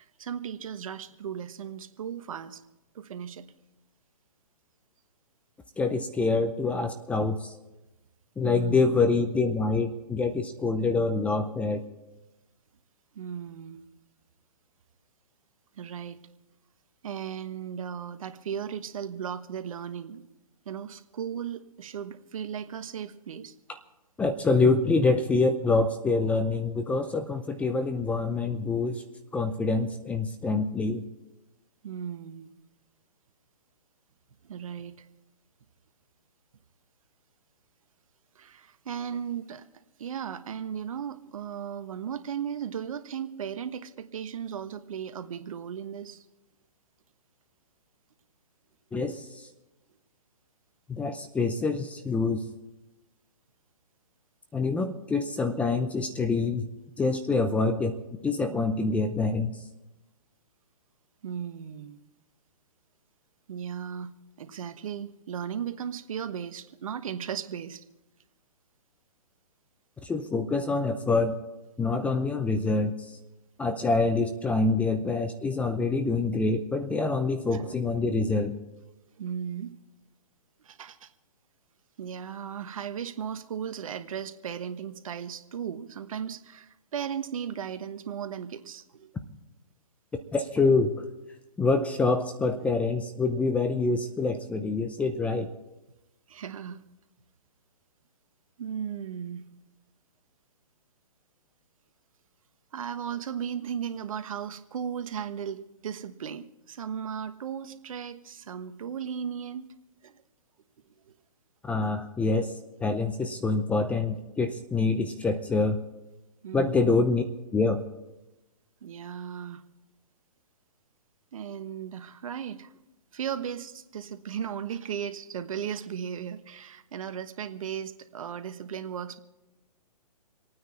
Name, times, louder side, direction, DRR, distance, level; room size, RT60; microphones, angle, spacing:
voice 1, 0.2-2.6 2.9-3.5 8.4-8.9 13.1-13.8 15.8-16.2 17.0-20.2 20.6-23.5 31.8-32.5 34.4-34.9 38.3-39.6 40.0-46.2 61.2-62.0 63.5-64.1 64.4-67.8 77.5-77.8 79.2-79.7 80.6-81.1 82.0-89.1 96.3-96.8 98.6-99.4 102.7-109.7 110.0-110.1 116.4-116.8 118.8-119.6 121.3-122.7 123.1-129.2, right 8 dB, 60° right, 9 dB, 1.2 m, -36 dB
voice 2, 5.8-7.5 8.4-11.8 24.2-29.0 29.3-31.0 48.9-49.3 50.9-52.4 54.5-56.7 57.0-57.9 58.2-59.5 70.0-71.4 71.8-72.9 73.6-78.5 90.3-91.0 91.6-95.5 111.6-112.5 112.8-115.8 116.5-117.2 117.5-117.8, left 3 dB, 5° left, 7 dB, 0.6 m, -26 dB
27.5 x 9.4 x 4.2 m, 1.0 s
hypercardioid pair, 140°, 19 cm